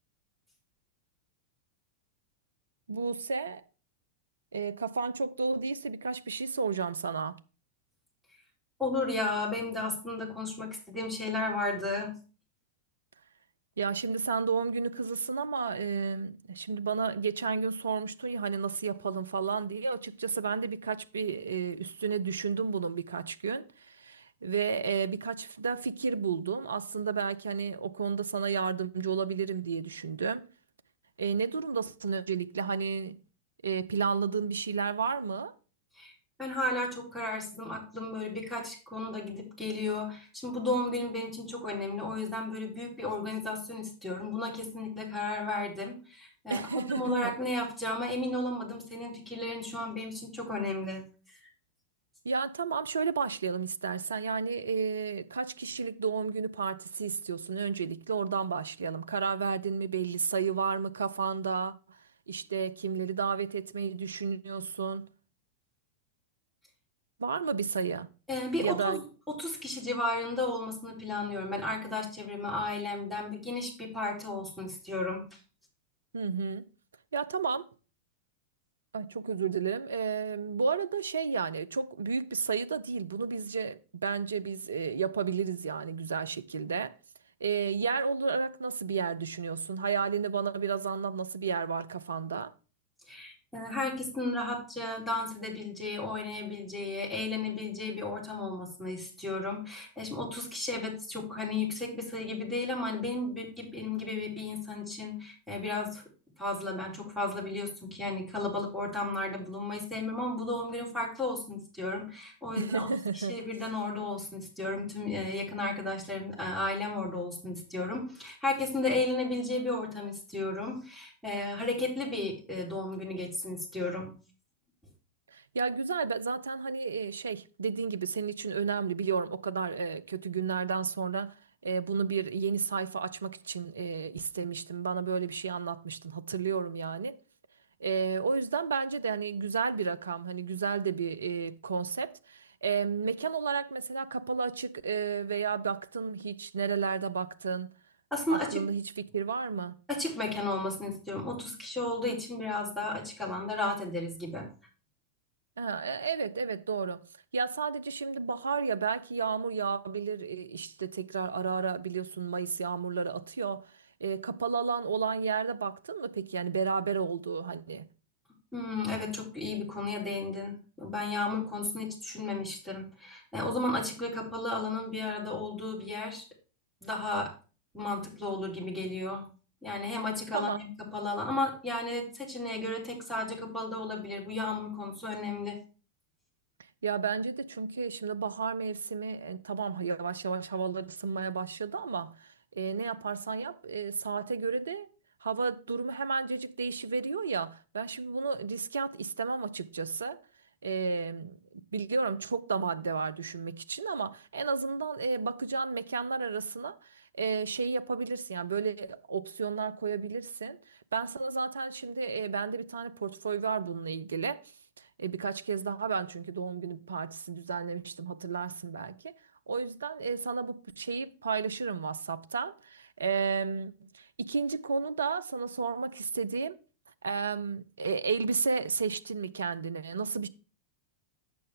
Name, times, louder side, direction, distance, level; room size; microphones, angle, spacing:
voice 1, 2.9-3.6 4.5-7.4 13.8-30.5 31.2-33.2 33.6-35.5 46.5-47.4 52.2-62.0 62.3-65.1 67.2-68.1 68.6-69.0 76.1-76.7 77.1-77.7 78.9-87.0 87.4-92.5 112.6-113.4 125.3-131.3 131.6-137.2 137.8-147.7 148.3-149.8 155.6-157.0 157.3-163.7 164.0-167.8 180.3-180.6 186.8-194.9 195.2-200.2 200.6-201.4 201.7-214.5 214.8-219.2 219.5-226.6 227.0-230.3, right 5 dB, 70° right, 0.5 m, -32 dB
voice 2, 8.8-12.1 36.0-36.1 36.4-51.0 68.3-75.2 93.1-106.0 106.4-112.9 113.1-124.1 148.1-148.6 149.9-154.5 168.5-176.2 176.8-177.3 177.7-179.3 179.6-185.6, left 2 dB, 5° right, 4.6 m, -34 dB
8.6 x 6.5 x 3.6 m
figure-of-eight pair, 90°, 0 cm